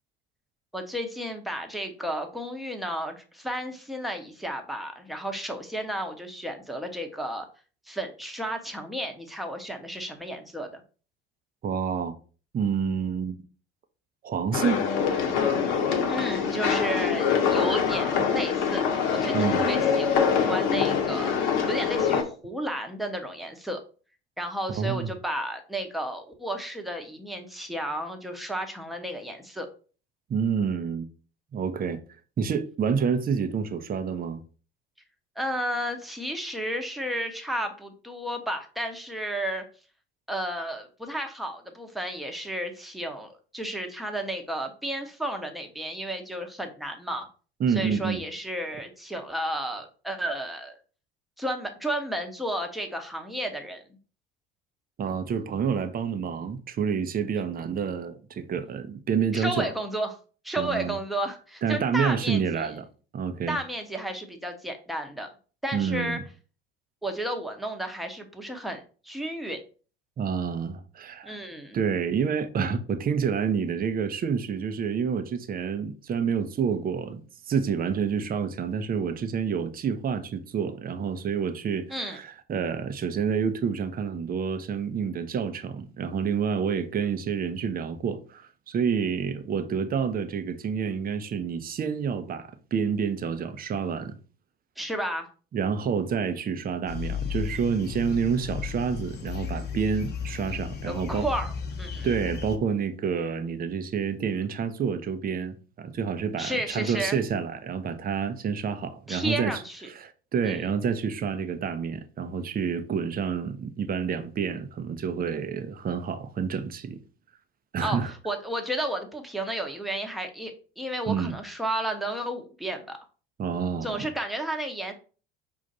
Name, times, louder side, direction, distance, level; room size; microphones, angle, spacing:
voice 1, 0.7-7.5 7.9-10.8 16.1-17.3 17.5-20.1 20.5-23.8 24.4-29.7 35.4-39.6 40.3-47.3 47.7-50.8 51.4-53.8 59.3-60.2 60.4-62.4 63.5-65.3 65.6-66.2 67.0-69.6 71.2-71.8 81.9-82.2 94.8-95.3 100.9-101.5 101.8-102.1 106.4-107.2 109.1-109.9 110.4-110.6 117.8-123.0 123.8-124.9, right 1 dB, ahead, 1.0 m, -32 dB
voice 2, 11.6-12.2 12.5-13.4 14.2-14.8 19.3-19.6 24.7-25.1 30.3-31.1 31.5-32.0 32.4-34.4 47.6-48.2 55.0-59.7 60.6-60.9 61.6-62.8 63.1-63.6 65.7-66.2 70.2-71.4 71.7-94.2 95.5-101.2 102.0-117.0 117.7-118.1 121.1-121.4 123.4-124.1, right 6 dB, 30° right, 0.7 m, -28 dB
sound 1, 14.5-22.2, left 6 dB, 60° left, 0.9 m, -24 dB
Day Time Sounds in Malaysian Jungle, 96.9-102.6, left 6 dB, 35° left, 0.8 m, -34 dB
5.3 x 2.4 x 4.1 m
hypercardioid pair, 65°, 31 cm